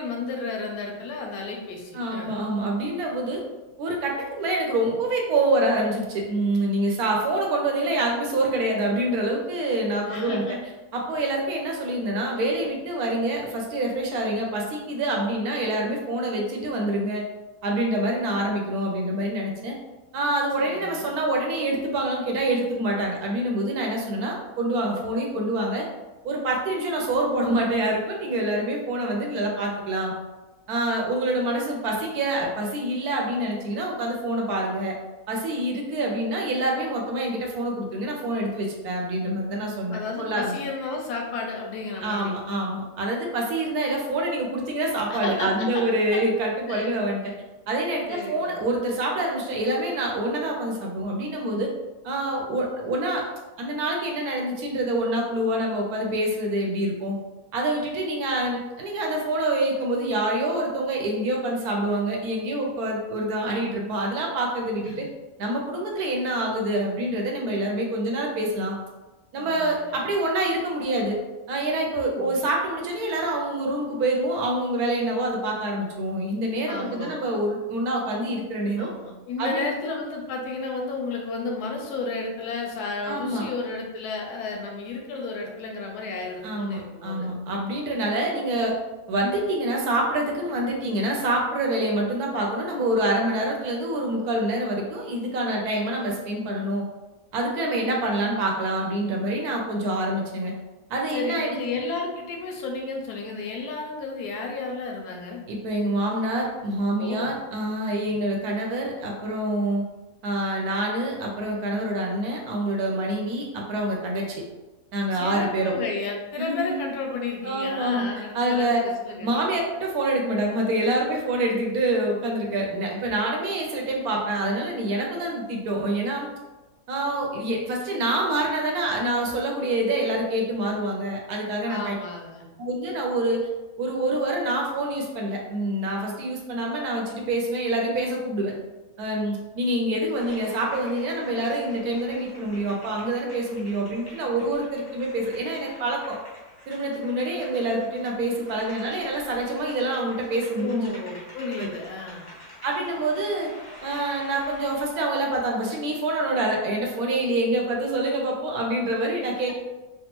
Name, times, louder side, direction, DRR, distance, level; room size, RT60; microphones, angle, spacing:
voice 1, 0.0-2.4 10.1-10.6 20.6-21.1 39.9-42.3 45.1-45.9 46.1-46.3 46.7-46.9 47.3-47.4 48.1-48.6 64.8-65.1 69.4-70.1 72.0-72.3 76.7-77.2 78.8-87.3 101.1-105.4 107.0-107.3 108.1-108.2 115.1-119.3 131.7-132.5 150.6-152.3 159.3-159.5, left 3 dB, 85° left, 1 dB, 1.2 m, -33 dB
voice 2, 1.9-3.4 3.8-10.4 10.9-17.2 17.6-19.8 20.1-25.8 26.2-30.1 30.7-34.9 35.3-40.5 42.0-47.3 47.7-51.7 52.0-53.2 53.6-57.2 57.5-65.1 65.4-68.8 69.3-71.2 71.5-78.9 79.4-79.7 83.0-83.4 86.4-88.8 89.1-96.8 97.3-100.5 100.9-101.8 105.5-109.8 110.2-114.4 114.9-115.7 116.4-116.8 117.4-118.1 118.3-118.8 119.2-126.3 126.9-132.0 132.6-133.5 133.8-138.5 139.0-146.2 146.7-150.9 151.6-151.7 152.6-153.5 153.8-159.5, right 1 dB, 80° right, 0 dB, 1.1 m, -26 dB
sound 1, 140.1-155.2, equal, 30° left, 0.4 m, -46 dB
3.5 x 2.1 x 2.9 m, 1.1 s
omnidirectional pair, 1.6 m